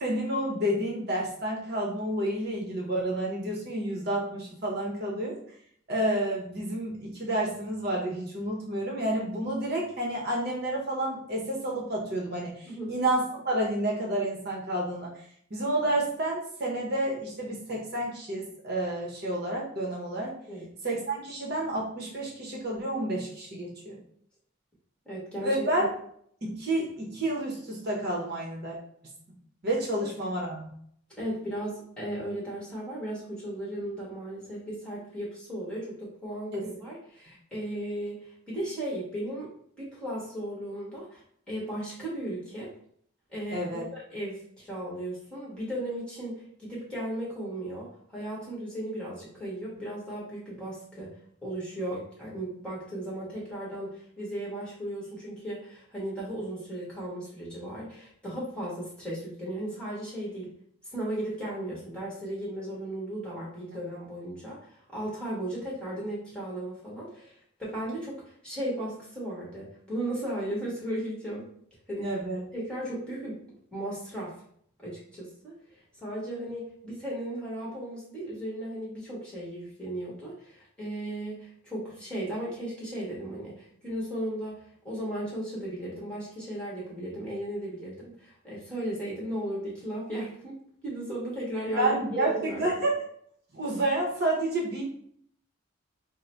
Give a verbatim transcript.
Senin o dediğin dersten kalma olayıyla ilgili bu arada hani diyorsun ya yüzde altmışı falan kalıyor. Ee, bizim iki dersimiz vardı hiç unutmuyorum. Yani bunu direkt hani annemlere falan S S alıp atıyordum hani Hı hı. inansınlar hani ne kadar insan kaldığını. Bizim o dersten senede işte biz seksen kişiyiz e, şey olarak dönem olarak. Evet. seksen kişiden altmış beş kişi kalıyor on beş kişi geçiyor. Evet, Ve ben gerçekten. iki, iki yıl üst üste kaldım aynı dersten. Ve çalışmama rağmen. Evet, biraz e, öyle dersler var. Biraz hocaların da maalesef bir sert bir yapısı oluyor. Çok da puan Kesin. kırıyorlar. E, Bir de şey, benim bir plus zorluğumda e, başka bir ülke. E, Evet. orada ev kiralıyorsun. Bir dönem için gidip gelmek olmuyor. Hayatın düzeni birazcık kayıyor. Biraz daha büyük bir baskı oluşuyor. Hani baktığın zaman tekrardan vizeye başvuruyorsun. Çünkü hani daha uzun süreli kalma süreci var. Daha fazla stres yükleniyor. Hani sadece şey değil. Sınava gidip gelmiyorsun. Derslere girme zorunluluğu da var bir dönem boyunca. altı ay boyunca tekrardan ev kiralama falan. Ve bende çok şey baskısı vardı. Bunu nasıl aileme söyleyeceğim? Hani Evet. tekrar çok büyük bir masraf açıkçası. Sadece hani bir senenin harap olması değil, üzerine hani birçok şey yükleniyordu. Ee, Çok şeydi ama keşke şey dedim, hani günün sonunda o zaman çalışabilirdim, başka şeyler de yapabilirdim, eğlenebilirdim. Ee, söyleseydim ne olurdu, iki laf yerdim. Günün sonunda tekrar Yani yapmak zorunda gerçekten kaldım. uzayan sadece bir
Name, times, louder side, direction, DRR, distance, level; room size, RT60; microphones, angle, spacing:
voice 1, 0.0-5.4 5.9-15.1 15.5-20.3 20.8-24.0 25.4-25.9 26.4-28.8 29.6-30.7 36.5-36.6 43.5-43.8 72.0-72.4 91.8-93.0 93.5-94.8, right 1 dB, 50° right, -3 dB, 0.8 m, -30 dB
voice 2, 25.0-25.7 31.2-39.5 39.8-42.7 43.3-51.1 51.4-60.5 60.9-71.5 71.9-72.1 72.5-73.4 73.7-74.4 74.8-92.9, right 1 dB, 5° left, -6 dB, 1.3 m, -36 dB
3.8 x 2.1 x 4.3 m, 0.64 s
head